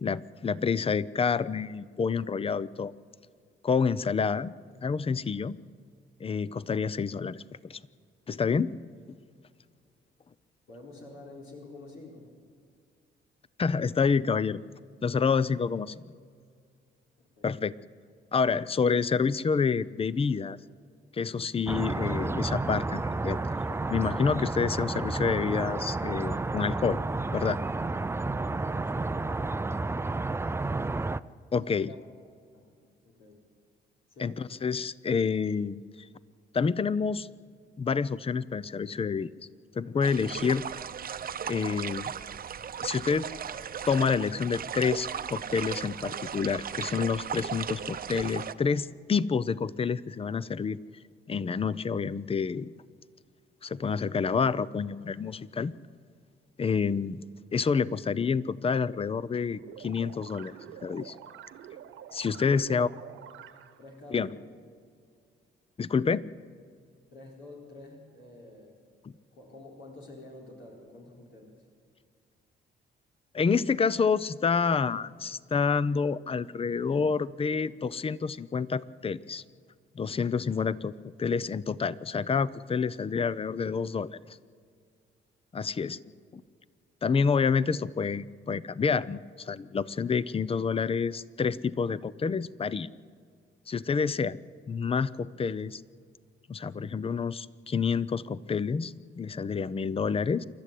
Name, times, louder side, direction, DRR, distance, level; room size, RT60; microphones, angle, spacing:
voice 1, 0.0-2.9 3.6-4.5 4.8-5.6 6.2-7.8 8.3-8.7 13.6-14.6 15.0-16.0 17.4-17.8 18.3-20.6 21.1-23.4 23.9-27.0 27.3-27.6 31.5-31.9 34.2-35.8 36.5-37.3 37.8-39.3 39.7-40.6 41.5-42.1 42.8-43.3 43.9-50.8 51.3-52.7 53.6-55.7 56.6-57.2 57.5-61.1 62.1-62.9 64.1-64.3 65.8-66.2 69.0-69.1 73.3-79.4 80.0-84.4 85.5-86.0 86.3-86.4 87.0-92.9 93.7-94.4 94.7-95.8 96.5-100.5, left 5 dB, 30° left, 19 dB, 0.6 m, -28 dB
voice 2, 10.7-12.3 17.2-17.5 28.9-29.6 31.7-32.0 32.5-32.7 33.0-33.4 34.1-34.4 62.4-63.1 63.8-64.5 67.1-68.8 69.3-71.6 85.9-86.0, left 2 dB, 80° left, -1 dB, 4.3 m, -48 dB
sound 1, 21.7-31.2, right 3 dB, 10° right, 0.5 m, -31 dB
sound 2, 40.0-48.5, right 8 dB, 45° right, 0.8 m, -36 dB
sound 3, 59.5-63.9, right 9 dB, 80° right, 1.3 m, -47 dB
27.5 x 12.0 x 8.4 m, 2.2 s
cardioid pair, 90°, 20 cm